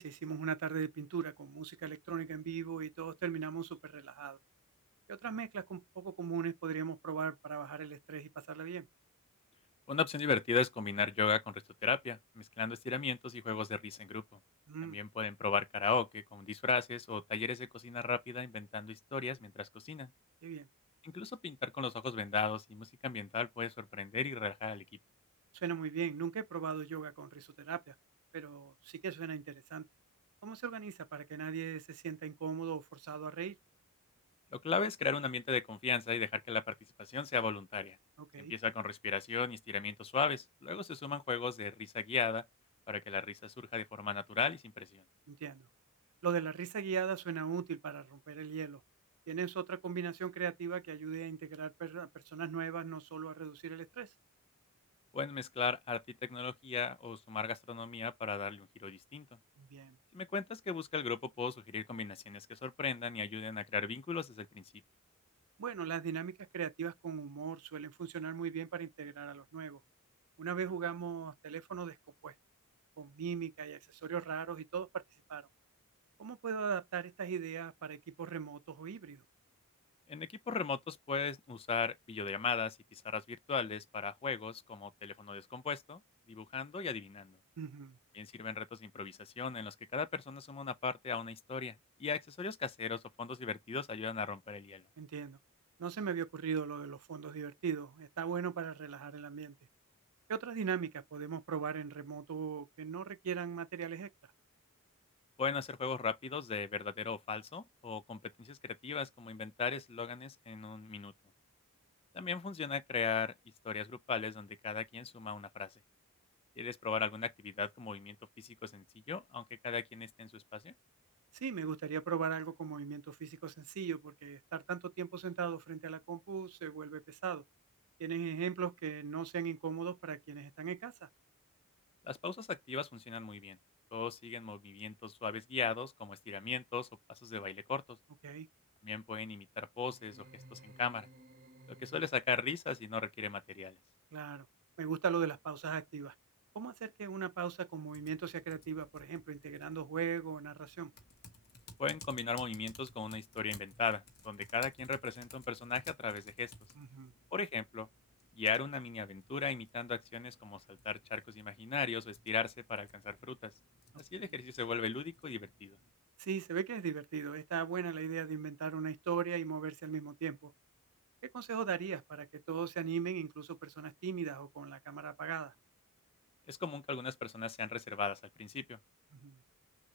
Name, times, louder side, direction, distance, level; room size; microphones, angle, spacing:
voice 1, 0.0-4.4 5.1-8.9 14.7-15.0 20.4-20.7 25.6-27.9 28.3-29.9 30.4-33.6 38.3-38.5 45.3-45.6 46.2-48.8 49.3-54.1 59.6-60.0 65.6-69.8 70.4-72.0 72.2-72.3 73.0-75.0 75.3-75.5 76.2-79.2 87.6-88.0 95.0-95.4 95.8-99.5 100.3-104.1 121.4-127.4 128.0-131.1 138.2-138.5 144.1-144.5 144.8-146.1 146.6-150.9 156.8-157.1 164.2-164.3 166.2-170.5 171.2-175.5 179.1-179.4, right 7 dB, 80° right, 0.5 m, -39 dB
voice 2, 9.9-14.2 14.8-20.1 21.0-24.8 34.5-38.0 38.4-42.5 42.9-45.0 55.1-59.3 60.1-64.6 80.1-86.0 86.3-87.4 88.1-91.7 92.0-94.8 105.4-111.1 112.1-113.3 113.6-115.7 116.6-120.7 132.0-133.6 133.9-136.9 137.2-137.8 138.8-140.2 140.5-141.1 141.7-143.8 151.8-156.5 157.3-157.9 158.4-163.5 164.1-165.8 176.5-178.8, left 5 dB, 25° left, 0.3 m, -37 dB
sound 1, 139.9-142.5, right 1 dB, 40° right, 1.0 m, -57 dB
Typing, 147.9-165.9, left 4 dB, 45° left, 1.1 m, -58 dB
6.2 x 2.5 x 2.7 m
head